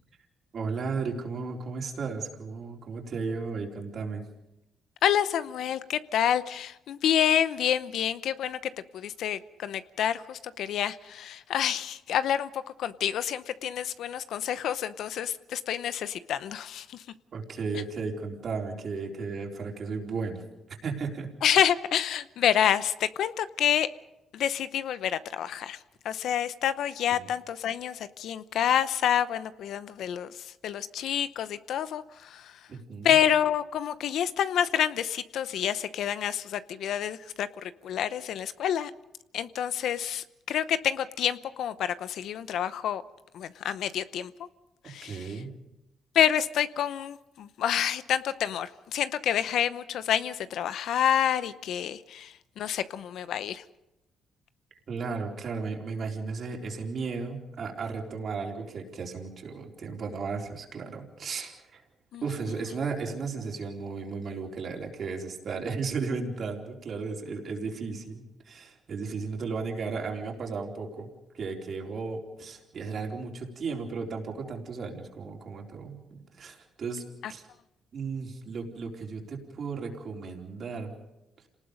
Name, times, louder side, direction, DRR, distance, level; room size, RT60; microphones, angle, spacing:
voice 1, 0.5-4.2 17.3-20.4 20.8-21.3 27.1-27.3 32.7-33.2 44.8-45.5 54.9-61.8 62.2-71.1 71.3-77.0 77.3-77.4 77.9-80.9, right 4 dB, 55° right, 0 dB, 4.1 m, -35 dB
voice 2, 5.0-8.6 8.9-17.0 21.4-23.9 24.3-25.8 26.0-30.3 30.6-32.5 33.0-38.9 39.3-43.0 43.3-44.3 44.9-45.3 46.1-53.6 62.1-62.2, left 10 dB, 75° left, 14 dB, 0.8 m, -28 dB
27.5 x 19.0 x 5.2 m, 0.92 s
cardioid pair, 90°, 0 cm